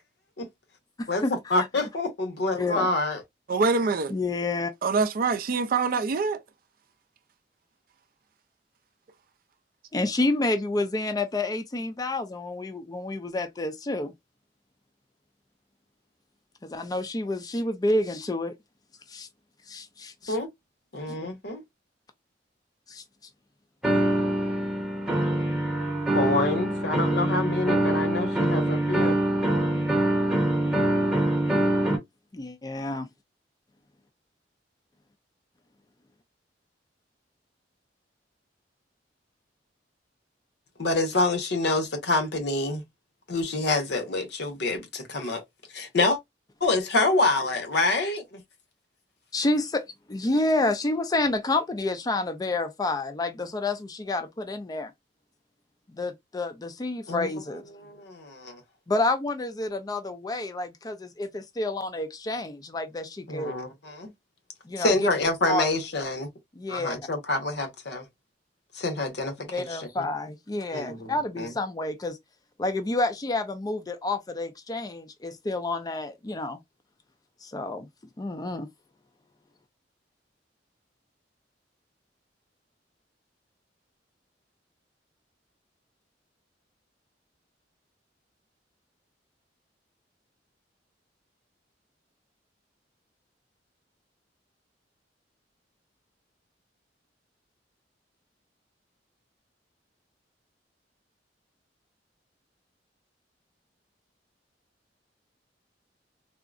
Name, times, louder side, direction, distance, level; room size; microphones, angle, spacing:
voice 1, 1.0-1.7 2.6-2.9 4.1-4.7 9.9-14.1 16.6-18.5 19.1-19.3 19.7-20.4 21.1-21.3 22.9-23.0 32.3-33.1 49.3-54.9 55.9-57.6 58.9-63.5 64.7-65.1 65.5-65.6 66.6-67.0 69.5-72.2 72.6-76.6 77.4-77.9 78.2-78.7, left 2 dB, 20° left, 0.4 m, -29 dB
voice 2, 1.5-3.2 20.3-20.5 20.9-21.6 26.1-29.1 40.8-42.8 43.3-45.4 45.7-46.2 46.6-48.4 57.1-57.3 57.8-58.6 63.3-64.1 64.8-66.3 66.7-68.0 68.7-70.0 70.7-71.5, left 2 dB, 65° left, 1.0 m, -27 dB
voice 3, 3.5-4.1 4.8-6.4, right 4 dB, 50° right, 0.4 m, -24 dB
sound 1, 23.8-32.0, right 1 dB, 5° right, 0.8 m, -24 dB
3.6 x 2.1 x 2.4 m
head